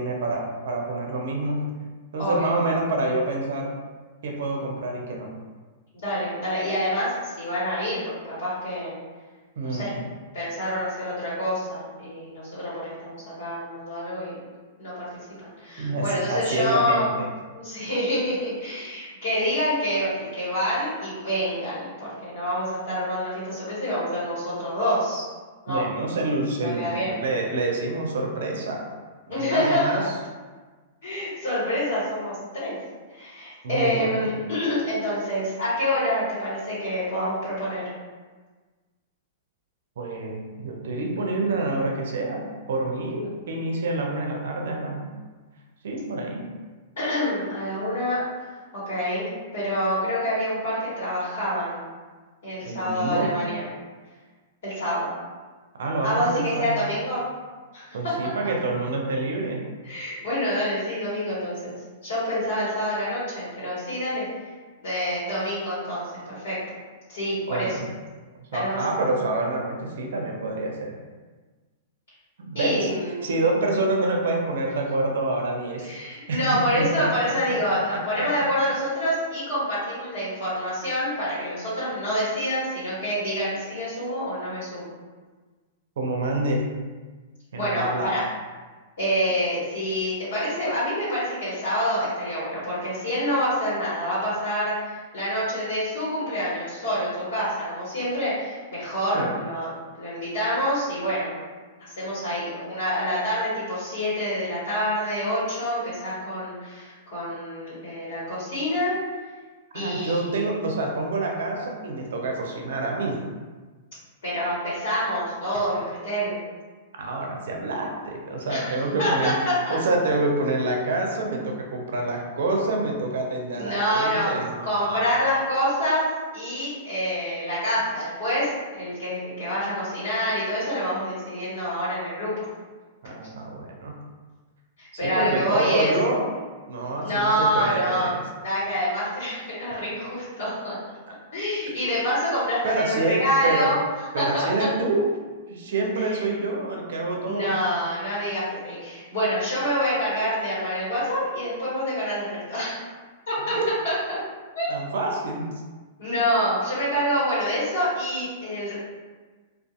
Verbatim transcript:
para, para poner lo mismo. Entonces, más o Obvio. menos para yo pensar qué puedo comprar y qué no. Dale, dale. Y además, si van a ir, porque capaz que, no sé, Mm, pensaron hacer otra cosa y nosotros por ahí estamos acá armando algo y no participan. ya se Bueno, está entonces haciendo yo, gente. sí, que digan que, que van y vengan, porque no vamos a estar armando una fiesta sorpresa y vamos a ser nosotros dos. No, Bueno, se, lo- se no queda lo- bien. le, le decimos sorpresa. No hay nadie más. Sorpresa, somos tres. Em, Imagínate. entonces, ¿a qué hora te parece que podamos proponer? Pues yo estoy disponible a la hora que sea. Por mí, que inicie a la una de la tarde. A la... Sí, por ahí. A la una, ok, pero creo que había un par que trabajaban el ¿El sábado a la domingo? mañana, el sábado. Ah, lo ¿A vamos a vos hacer sí el que sea el sábado. domingo? Pues sí, para que todo el mundo esté libre. Bueno, dale, sí, domingo entonces. Yo pensaba el sábado a la noche, pero sí, dale. De domingo entonces, perfecto. Sí, por eso. Bueno, sa- Tenemos... ah, pero sábado en la noche sí, también podría ser. Y ¿Ves? mm, Si dos personas no se pueden poner de acuerdo, ahora diez. no, por eso, por eso digo, nos ponemos de acuerdo nosotros y compartimos la información para que los otros no decidan, sino que digan si me sumo o no me sumo. Como mande el Bueno, bla. para, si te parece, a mí me parece que el sábado estaría bueno, porque si él no va a hacer nada, va a pasar la noche de su cumpleaños solo en su casa, como siempre, mejor Sí. lo, lo invitamos y bueno, hacemos ahí una a la tarde, tipo siete de la tarde, ocho, empezás con, con eh, la cocina Ah, yo y tengo, o sea, pongo la casa y me toca cocinar a mí. pero empezamos todos los que estén. Ahora sí hablaste. O sea, tengo que poner, o sea, tengo que poner la casa, me toca comprar las cosas, me toca atender a la No, no, gente. comprar No. las cosas y eh, la casa. Después, el que, el que vaya a cocinar y todo eso lo vamos decidiendo ahora en el grupo. Ah, bueno. Sí, Pero a pero lo que me voy pongo es, yo. No, así no se no, no, puede. nada que además era re injusto. Y de paso compraste Pero el así es, regalo. pero, pero así eres tú. Siempre soy yo el que hago todo. No, no digas así. Bueno, yo me voy a encargar de armar el WhatsApp y después vos te encargas del resto. Tan fácil. No, yo me encargo, bueno, de eso y el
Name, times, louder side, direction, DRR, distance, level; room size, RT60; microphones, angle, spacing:
voice 1, 0.0-1.7 2.1-3.7 4.2-5.4 9.6-10.0 15.8-17.3 25.7-28.9 29.3-30.2 33.6-34.4 40.0-45.1 45.8-46.5 52.6-53.4 55.8-56.8 57.9-59.6 67.5-67.8 68.5-71.0 72.4-72.9 73.2-77.8 86.0-86.7 87.5-88.2 99.1-99.3 109.7-113.2 117.0-119.3 119.7-125.2 133.0-134.0 135.0-136.3 136.7-138.2 141.1-141.2 142.6-143.7 144.1-145.1 145.5-147.5 153.5-153.7 154.7-155.5, right 2 dB, 70° right, 1 dB, 0.5 m, -27 dB
voice 2, 2.2-2.5 5.9-8.9 9.6-9.9 10.3-14.5 14.8-15.1 15.4-17.1 17.5-25.2 25.6-25.8 26.6-27.2 29.3-30.0 31.0-32.8 33.1-37.9 43.2-43.3 47.0-48.2 48.7-51.8 52.4-53.7 54.6-55.0 56.0-57.2 57.7-58.1 59.8-61.7 62.0-64.2 64.8-66.6 67.1-67.8 68.5-68.8 72.5-73.2 75.8-84.9 87.5-88.3 89.0-99.7 99.9-101.3 101.8-109.0 109.7-110.4 114.2-116.4 118.5-119.8 123.6-124.3 124.6-126.1 126.3-132.4 134.8-135.9 137.0-138.1 138.4-140.8 141.3-143.8 144.2-144.5 145.9-146.2 147.2-152.8 153.3-153.6 153.8-154.2 154.5-154.7 156.0-158.8, equal, 65° left, -10 dB, 1.3 m, -27 dB
2.6 x 2.4 x 2.4 m, 1.3 s
hypercardioid pair, 115°, 0 cm